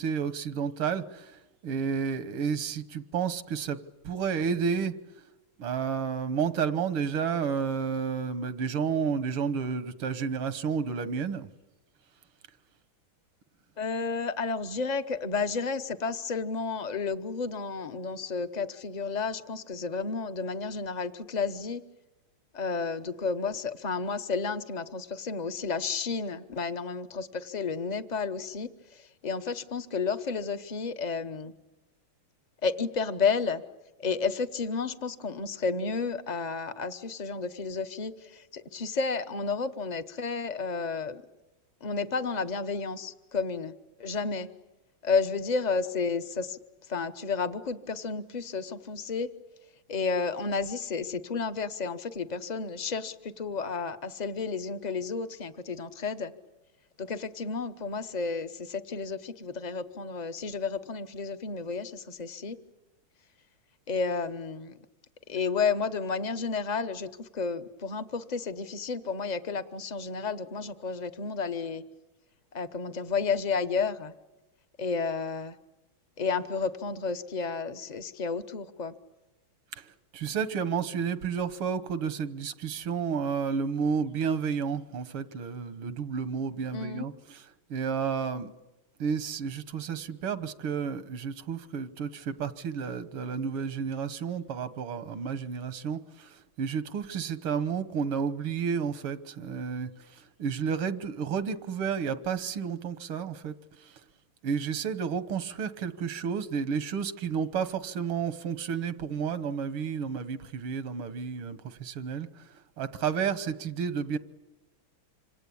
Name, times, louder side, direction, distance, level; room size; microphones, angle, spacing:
voice 1, 0.0-3.8 4.0-5.0 5.6-11.5 79.7-87.5 87.7-88.5 89.0-103.5 103.8-103.9 104.4-112.4 112.8-114.2, right 6 dB, 80° right, 2.0 m, -31 dB
voice 2, 13.8-21.8 22.5-31.5 32.6-33.6 34.0-41.2 41.8-43.7 44.0-44.5 45.0-46.6 46.9-49.3 49.9-56.3 57.0-62.6 63.9-64.8 65.3-71.8 72.5-74.1 74.8-75.5 76.2-78.9 86.7-87.1, left 4 dB, 35° left, 0.7 m, -31 dB
26.5 x 26.0 x 8.6 m
omnidirectional pair, 2.3 m